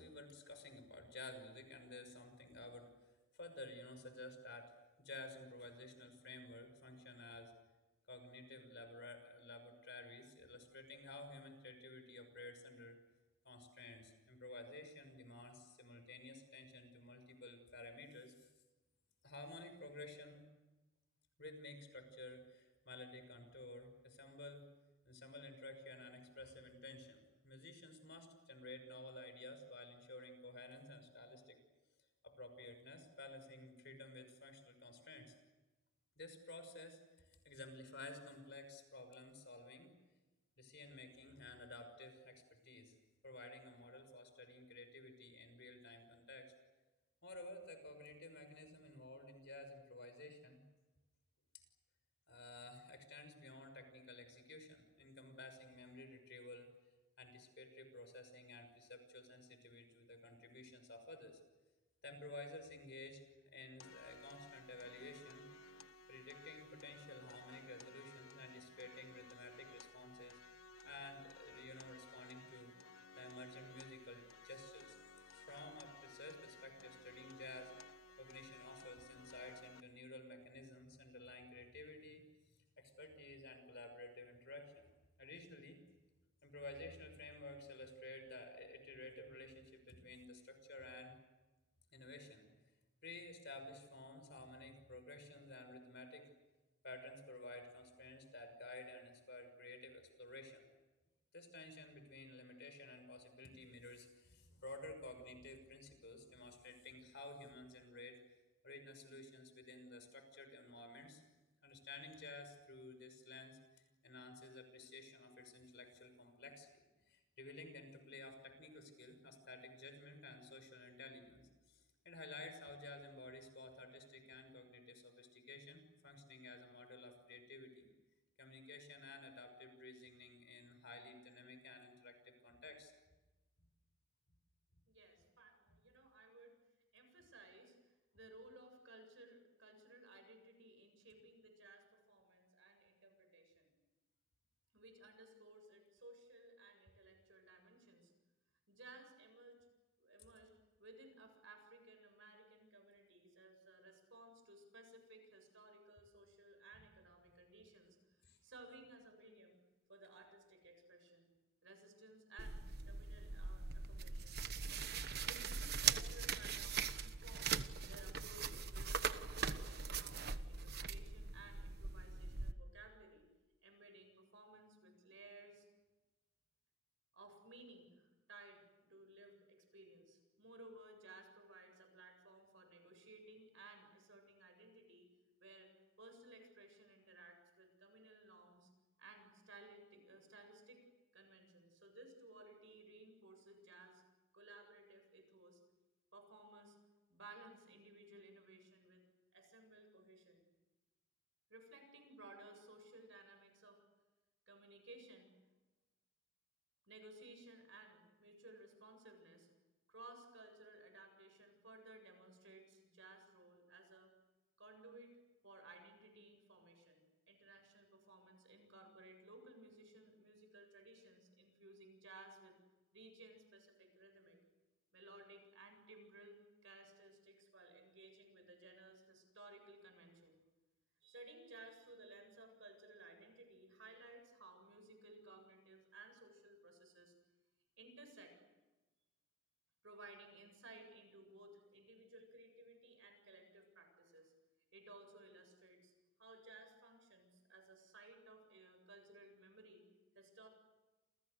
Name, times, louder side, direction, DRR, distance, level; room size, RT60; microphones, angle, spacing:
voice 1, 0.0-7.6 8.1-13.0 13.4-18.5 19.2-20.5 21.4-24.7 25.0-31.6 32.2-35.3 36.2-39.9 40.6-42.9 43.2-46.5 47.2-50.6 52.3-56.7 57.2-61.4 62.0-65.5 66.1-70.4 70.8-72.7 73.2-75.0 75.3-77.9 78.2-82.2 82.5-84.9 85.2-85.8 86.4-91.2 91.9-92.4 93.0-96.3 96.8-100.6 101.3-108.2 108.6-111.2 111.6-113.6 114.0-116.8 117.1-127.9 128.4-132.9 133.6-133.7 135.7-135.8 156.7-156.8 158.2-158.4, left 2 dB, 55° left, 8 dB, 6.2 m, -54 dB
sound 1, 63.8-79.8, left 4 dB, 90° left, 1.2 m, -59 dB
voice 2, 134.9-136.6 136.9-143.7 144.7-148.1 148.7-149.7 150.0-150.5 150.8-158.0 158.2-159.6 159.9-161.3 161.6-164.4 165.2-167.6 167.8-173.2 173.6-175.7 177.1-185.1 185.4-185.7 186.0-188.7 189.0-190.8 191.1-194.0 194.3-195.6 196.1-196.8 197.1-199.0 199.3-200.4 201.5-203.8 204.5-205.3 206.9-209.5 209.9-214.1 214.6-215.1 215.4-222.5 222.9-224.4 224.9-230.4 231.0-237.1 237.8-238.3 239.8-244.3 244.7-245.9 246.2-249.8 250.1-250.5, right 2 dB, 65° right, 6 dB, 7.8 m, -59 dB
sound 2, 162.4-172.5, right 6 dB, 50° right, 1.2 m, -41 dB
29.5 x 29.0 x 6.8 m, 1.1 s
head